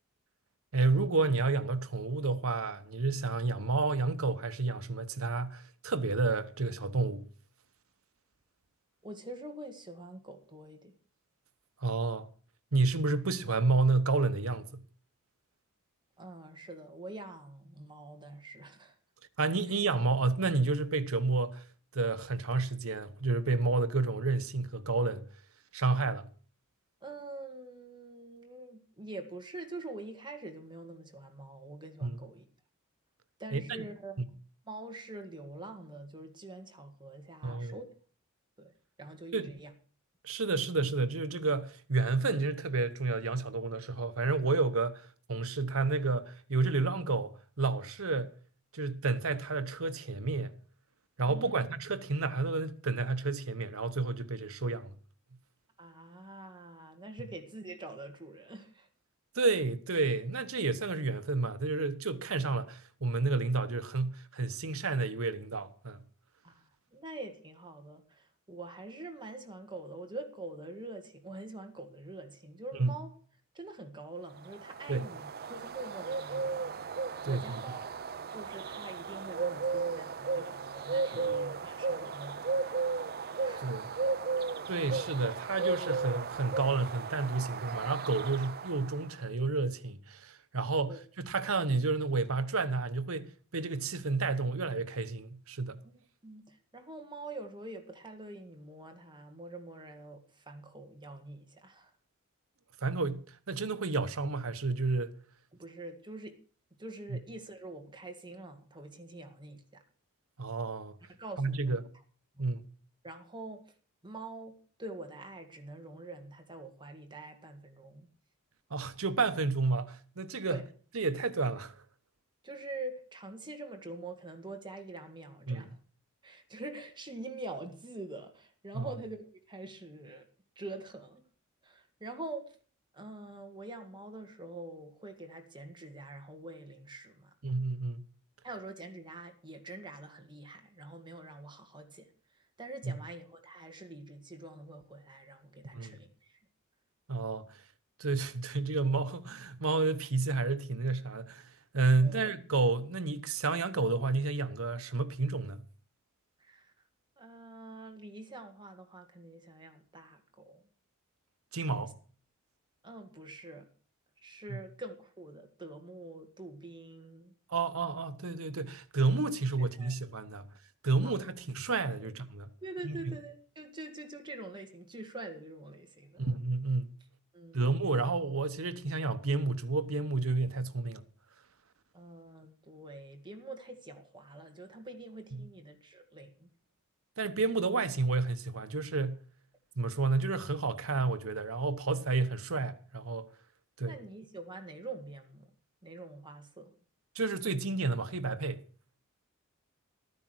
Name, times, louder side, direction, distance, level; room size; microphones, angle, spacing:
voice 1, 0.7-7.2 11.8-12.3 12.7-14.8 19.4-21.6 21.9-25.2 25.7-26.3 32.0-32.2 33.5-33.8 37.4-37.7 39.3-39.5 40.2-47.3 47.6-48.3 48.7-50.5 51.2-54.9 59.3-66.1 72.8-72.9 74.9-75.1 77.2-77.5 83.6-83.9 84.7-95.8 102.8-105.1 107.1-107.2 110.4-111.0 111.4-111.8 112.4-112.7 118.7-120.6 120.9-121.8 125.5-125.7 128.7-128.9 137.4-138.1 142.8-143.0 145.7-146.0 147.1-147.4 148.0-151.5 151.7-155.6 161.5-161.9 164.5-164.6 167.5-170.5 170.8-172.5 172.8-173.2 176.2-176.9 177.5-181.0 185.3-185.5 187.2-189.2 189.8-193.3 193.8-194.0 197.1-198.6, right 3 dB, 75° right, 1.0 m, -30 dB
voice 2, 9.0-10.9 16.2-19.0 19.7-19.8 27.0-32.4 33.4-34.2 34.7-37.9 38.6-38.7 39.0-39.7 51.3-51.6 55.8-58.9 66.4-73.1 73.5-77.0 77.3-78.0 78.3-82.8 83.4-83.9 90.9-91.0 95.8-95.9 96.2-101.9 105.5-106.4 106.8-109.8 111.1-111.8 112.3-112.5 113.0-113.6 114.0-118.1 120.5-120.7 122.4-125.8 126.2-130.3 130.6-131.2 131.6-132.6 132.9-137.3 138.4-142.1 142.4-146.4 152.0-152.2 156.4-156.7 157.2-160.6 162.8-163.7 164.2-167.3 169.7-169.9 171.0-171.3 172.0-172.1 172.6-176.2 177.3-177.7 181.9-186.5 193.9-195.5 195.8-196.8, right 2 dB, 20° right, 2.0 m, -45 dB
sound 1, 74.4-89.0, right 4 dB, 45° right, 0.6 m, -35 dB
13.5 x 9.8 x 6.3 m
head